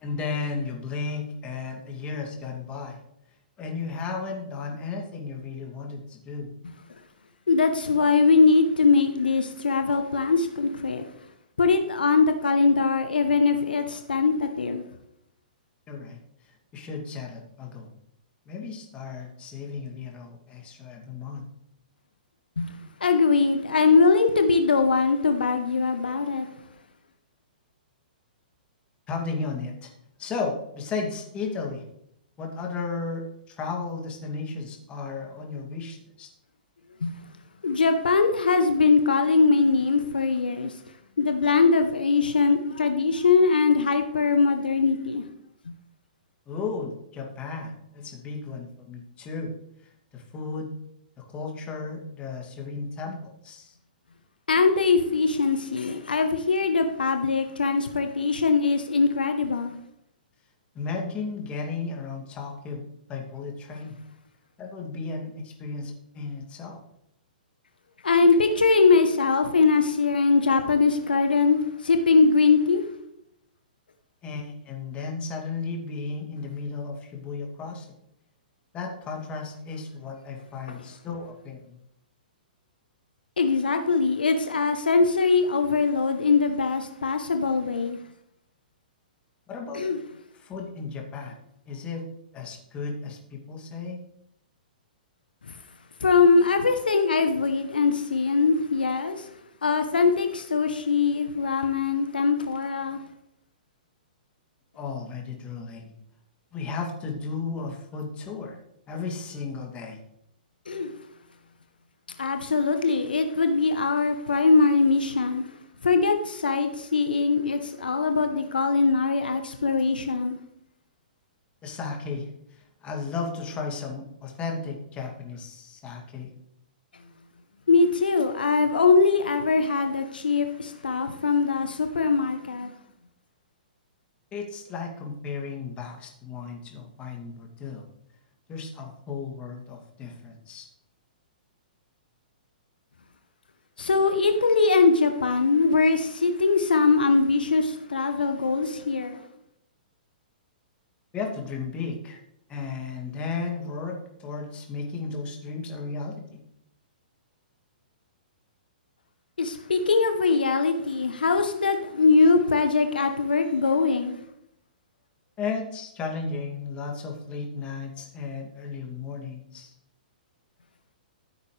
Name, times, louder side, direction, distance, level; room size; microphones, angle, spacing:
voice 1, 0.0-3.0 3.6-6.5 15.9-16.2 16.7-17.9 18.5-21.5 29.1-29.9 30.2-31.8 32.4-36.3 46.5-49.5 49.8-50.7 51.2-53.7 60.7-64.0 64.6-66.8 74.2-77.9 78.7-81.8 89.5-89.8 90.3-91.4 91.7-92.1 92.3-94.0 104.7-105.9 106.5-108.6 108.9-110.0 121.6-126.3 134.3-137.8 138.5-140.7 151.1-152.2 152.5-156.4 165.4-169.7, left 4 dB, 25° left, 2.6 m, -34 dB
voice 2, 7.5-11.0 11.6-14.8 22.6-22.7 23.0-26.5 37.0-37.1 37.6-40.7 41.2-45.2 54.5-59.8 68.0-72.8 83.4-88.0 89.7-90.0 95.5-95.6 96.0-99.3 99.6-103.0 110.7-110.9 112.2-115.4 115.8-120.4 127.7-132.7 143.8-149.2 159.4-164.2, left 4 dB, 80° left, 1.0 m, -22 dB
14.0 x 8.2 x 3.4 m
figure-of-eight pair, 120°, 5 cm